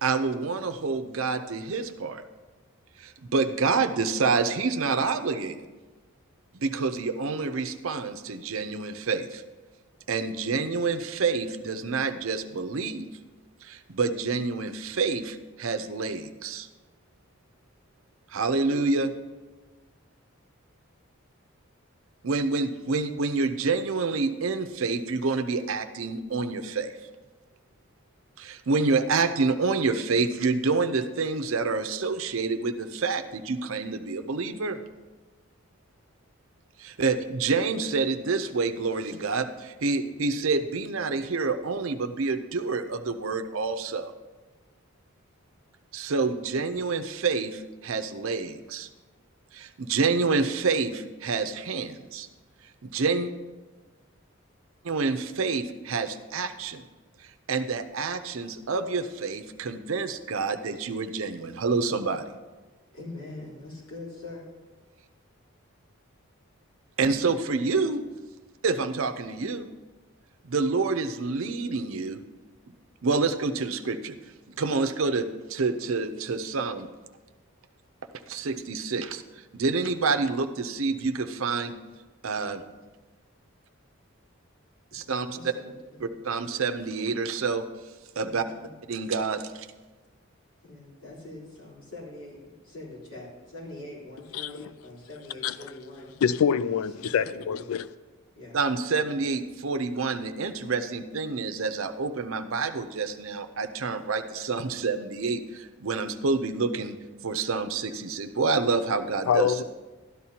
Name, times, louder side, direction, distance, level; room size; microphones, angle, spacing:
voice 1, 0.0-2.2 3.0-5.6 6.5-9.4 10.1-13.1 13.6-16.7 18.3-19.1 22.2-26.9 28.4-34.8 36.8-44.1 45.9-48.9 49.5-52.3 52.8-53.3 54.8-56.8 57.5-62.3 67.0-68.0 68.6-69.7 70.4-72.2 73.0-74.2 74.6-76.9 78.3-79.2 79.5-81.7 82.2-82.6 84.9-85.5 86.0-87.6 88.2-88.4 88.9-89.7 98.5-107.0 107.2-109.6, right 4 dB, 70° right, 0.6 m, -28 dB
voice 2, 62.9-64.5 85.0-86.1 88.3-88.7 90.6-96.1 97.0-97.6 98.3-98.6, left 2 dB, 70° left, 3.7 m, -43 dB
voice 3, 96.2-97.8 109.3-109.6, left 8 dB, 85° left, 0.4 m, -25 dB
12.5 x 10.5 x 2.9 m
head